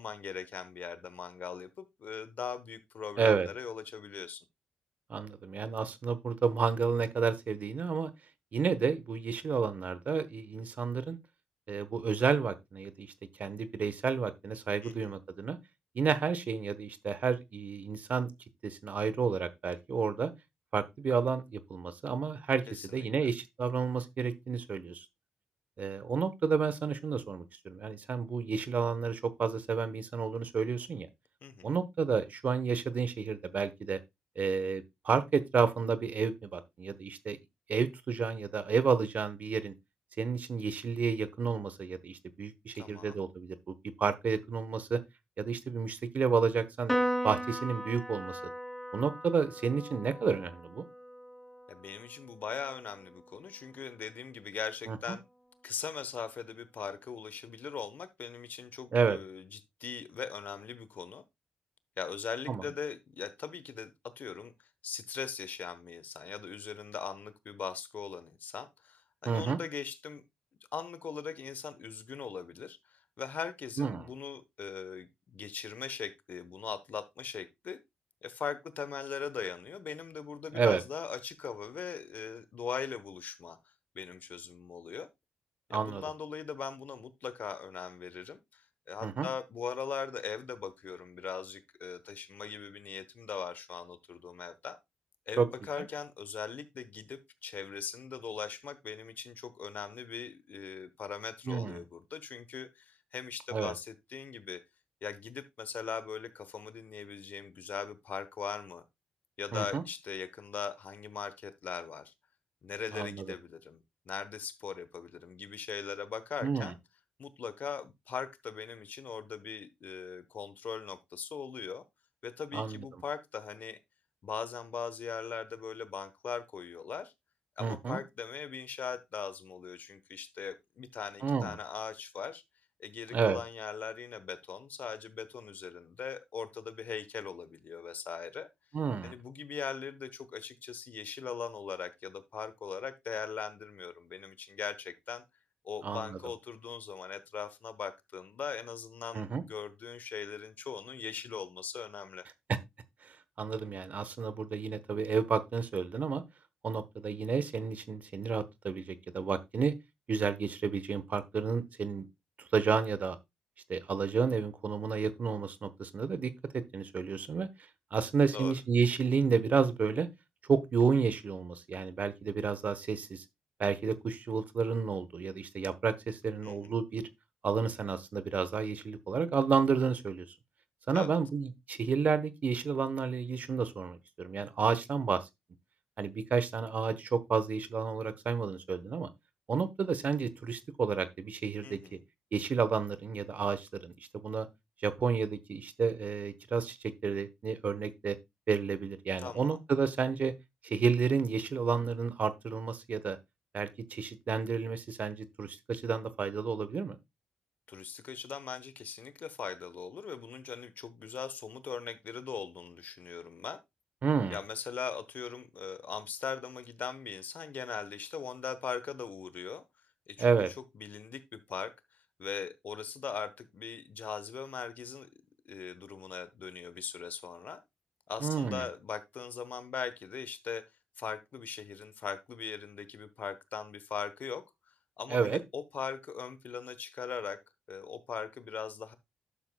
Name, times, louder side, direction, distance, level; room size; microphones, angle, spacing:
voice 1, 0.0-4.4 14.8-15.1 22.7-23.0 31.4-31.8 42.8-43.2 51.7-55.2 55.6-61.2 62.0-64.5 64.8-70.2 70.7-77.8 78.2-83.6 83.9-85.1 85.7-94.8 95.3-104.6 105.0-108.8 109.4-112.1 112.6-116.8 117.2-121.8 122.2-123.8 124.2-127.1 127.6-132.4 132.8-138.5 139.0-145.2 145.6-152.2 168.3-168.6 176.4-176.7 180.9-181.1 191.6-192.0 199.2-199.6 207.7-213.6 214.3-219.6 220.1-221.7 222.2-225.1 225.5-227.6 228.1-230.6 231.0-234.4 235.0-237.4 237.7-239.0, left 6 dB, 65° left, 1.0 m, -40 dB
voice 2, 3.2-3.5 5.1-8.1 8.5-11.2 11.7-13.1 13.4-15.6 15.9-18.3 18.6-20.3 20.7-25.1 25.8-31.1 31.6-34.0 34.4-37.4 37.7-39.7 40.2-45.0 45.4-47.0 47.2-48.4 48.9-50.8 54.9-55.2 58.9-59.2 62.5-62.6 69.3-69.6 73.8-74.1 80.5-80.8 85.7-86.0 89.0-89.3 95.4-95.5 101.5-101.8 103.5-103.7 109.5-109.8 112.9-113.2 116.4-116.7 122.5-122.8 127.6-128.0 131.2-131.6 133.1-133.4 138.7-139.1 145.8-146.2 149.1-149.4 152.5-152.6 153.0-156.2 156.6-159.7 160.1-162.1 162.5-163.2 163.7-167.5 167.9-170.1 170.5-173.2 173.6-177.0 177.4-180.2 180.9-185.3 186.0-189.1 189.5-192.0 192.3-193.9 194.2-194.5 194.8-198.2 198.5-200.3 200.6-203.2 203.5-207.0 214.0-214.4 220.2-220.5 228.2-228.6 235.1-235.4, right 5 dB, 55° right, 1.0 m, -31 dB
Piano, 46.9-53.6, equal, 5° left, 0.9 m, -37 dB
11.5 x 6.9 x 2.3 m
cardioid pair, 70°, 3 cm